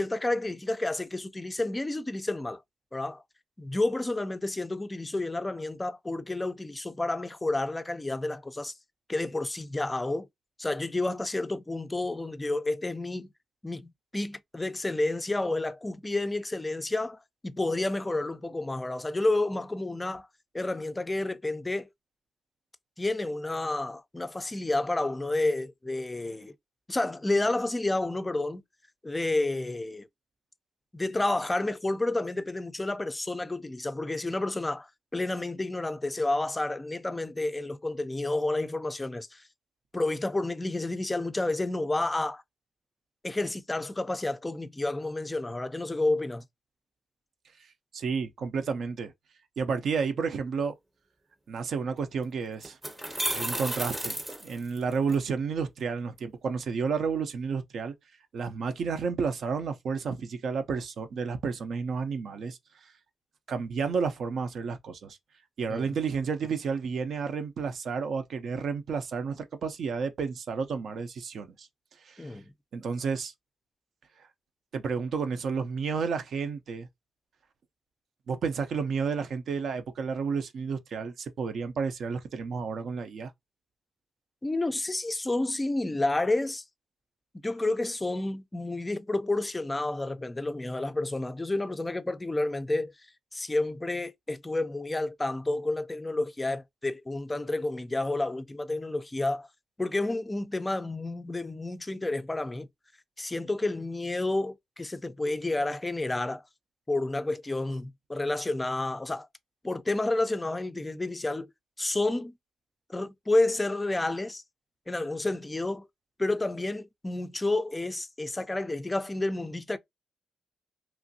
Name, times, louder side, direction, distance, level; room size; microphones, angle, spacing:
voice 1, 0.0-2.6 2.9-3.2 3.6-8.7 9.1-10.3 10.6-13.3 13.6-20.3 20.5-21.9 23.0-26.5 26.9-28.6 29.0-30.1 30.9-39.4 39.9-42.4 43.2-46.4 65.7-65.9 72.2-72.4 84.4-86.6 87.4-92.9 93.3-99.5 99.8-102.7 103.2-106.4 106.9-109.3 109.6-111.5 111.8-112.3 112.9-114.4 114.9-115.9 116.2-119.8, left 2 dB, 15° left, 0.3 m, -30 dB
voice 2, 47.9-49.1 49.6-50.7 51.5-52.8 53.3-57.9 58.3-62.9 63.5-65.2 65.6-71.7 72.0-72.3 72.7-73.3 74.7-76.9 78.3-83.3, right 5 dB, 70° right, 0.5 m, -31 dB
sound 1, 52.0-52.1 52.6-55.1, right 1 dB, 15° right, 0.6 m, -33 dB
2.9 x 2.5 x 2.6 m
cardioid pair, 95°, 0 cm